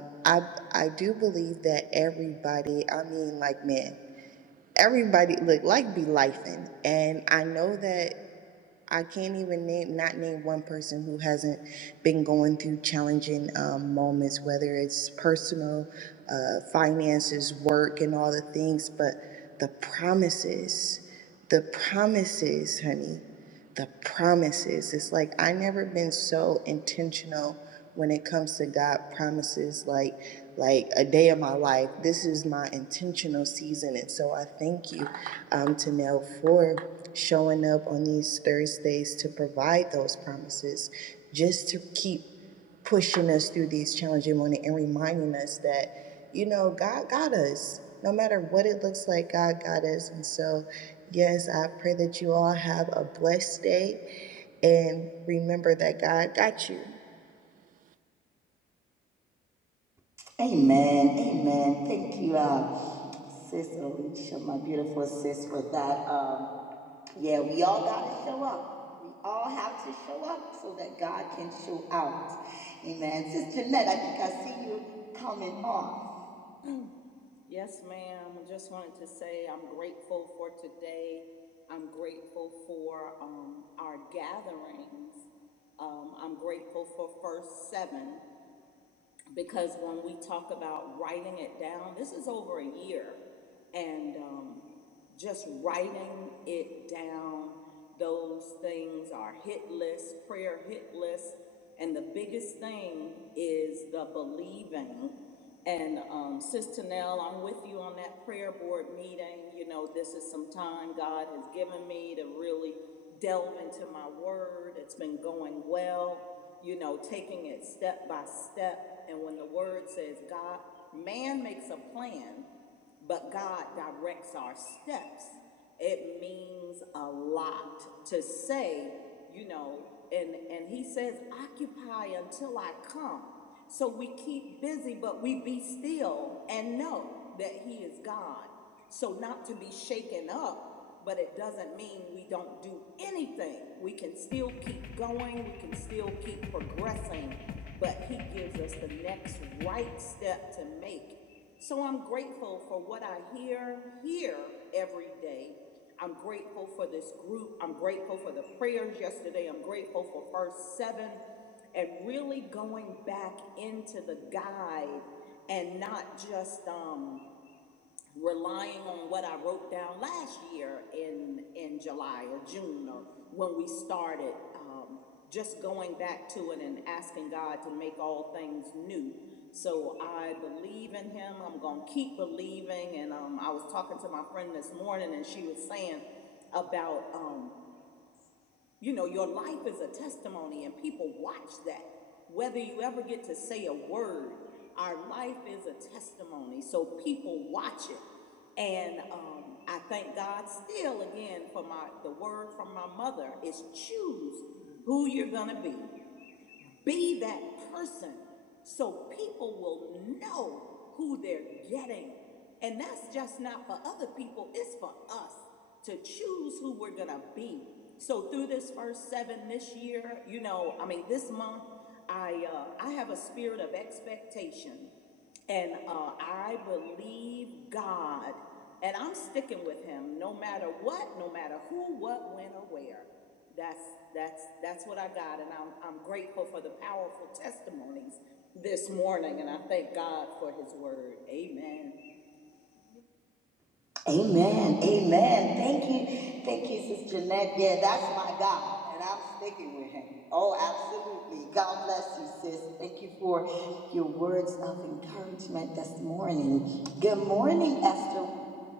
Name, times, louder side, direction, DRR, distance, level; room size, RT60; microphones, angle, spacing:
voice 1, 0.0-4.3 4.7-8.1 8.9-21.2 21.5-23.2 23.8-36.9 37.1-42.2 42.8-57.0, right 11 dB, 55° right, 16 dB, 0.6 m, -27 dB
voice 2, 60.4-63.0 63.5-66.5 67.2-68.6 69.0-72.1 72.4-74.8 75.1-75.9 244.0-258.3, right 2 dB, 15° right, 0 dB, 3.5 m, -29 dB
voice 3, 77.5-81.2 81.7-85.1 85.8-87.4 87.7-88.2 89.3-93.1 93.7-94.6 95.1-97.6 97.9-101.2 101.8-105.1 105.6-112.7 113.1-116.2 116.6-118.3 118.6-118.8 119.1-120.6 120.9-122.4 123.0-125.5 125.8-128.9 129.3-133.3 133.7-138.5 138.9-140.6 141.0-147.3 147.8-151.0 151.3-155.5 156.0-161.2 161.7-165.0 165.5-167.2 168.1-173.0 173.3-175.0 175.3-179.1 179.5-186.0 186.5-187.5 188.8-191.8 192.3-194.4 194.8-198.0 198.6-205.9 206.2-208.3 208.7-210.6 210.9-212.2 212.6-215.3 215.8-217.6 218.0-221.6 222.1-224.9 225.5-228.4 228.8-233.0 233.5-233.8 234.1-234.3 234.6-238.1 238.5-242.2 242.9-243.0, left 9 dB, 70° left, 7 dB, 1.6 m, -38 dB
sound 1, 144.3-150.0, left 6 dB, 55° left, 1.4 m, -43 dB
29.5 x 22.5 x 5.8 m, 2.4 s
cardioid pair, 110°, 17 cm